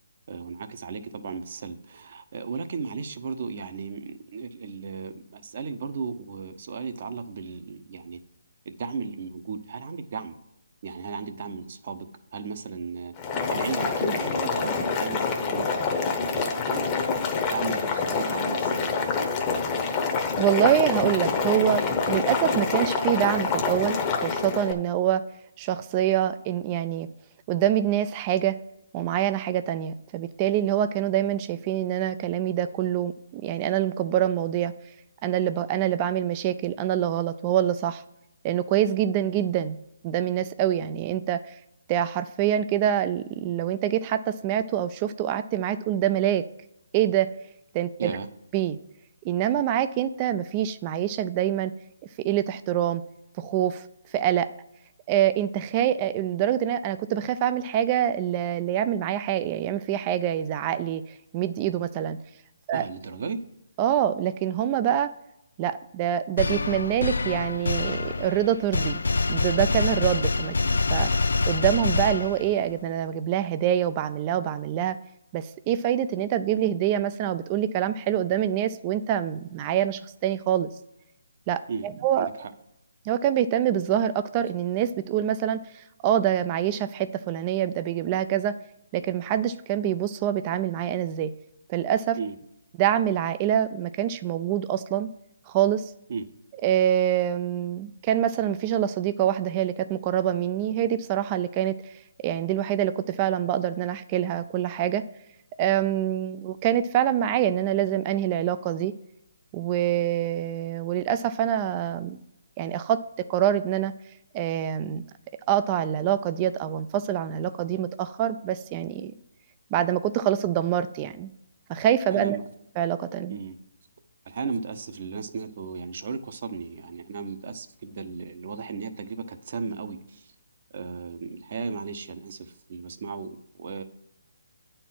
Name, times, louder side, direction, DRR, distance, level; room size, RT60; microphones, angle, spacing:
voice 1, 0.3-8.2 8.6-10.3 10.8-12.1 12.3-13.1 13.5-18.9 48.0-48.3 62.7-63.4 81.7-81.9 82.1-82.5 92.2-92.4 96.1-96.3 122.1-122.4 123.3-123.6 124.3-130.3 130.7-133.8, right 5 dB, 45° right, 10 dB, 0.8 m, -35 dB
Boiling, 13.2-24.7, left 5 dB, 20° left, 0.9 m, -26 dB
voice 2, 20.4-25.2 25.6-27.1 27.5-28.6 28.9-34.7 35.2-38.0 38.4-39.8 40.0-41.6 41.9-46.4 46.9-47.3 47.7-48.1 48.5-48.8 49.2-51.7 52.2-53.0 53.4-53.9 54.1-54.5 55.1-61.0 61.3-62.2 62.7-62.9 63.8-65.1 65.6-69.0 69.3-70.6 70.9-75.0 75.3-80.7 81.5-82.3 83.1-88.6 88.9-91.3 91.7-92.2 92.8-95.1 95.5-95.9 96.6-101.9 102.2-105.0 105.6-108.9 109.5-112.2 112.6-113.0 113.3-113.9 114.3-115.0 115.5-119.1 119.7-121.3 121.7-122.4 122.8-123.4, right 11 dB, 25° right, 11 dB, 0.3 m, -25 dB
sound 1, 66.4-72.7, left 3 dB, 85° left, 0.5 m, -26 dB
9.0 x 4.4 x 5.9 m, 0.86 s
hypercardioid pair, 160°, 0 cm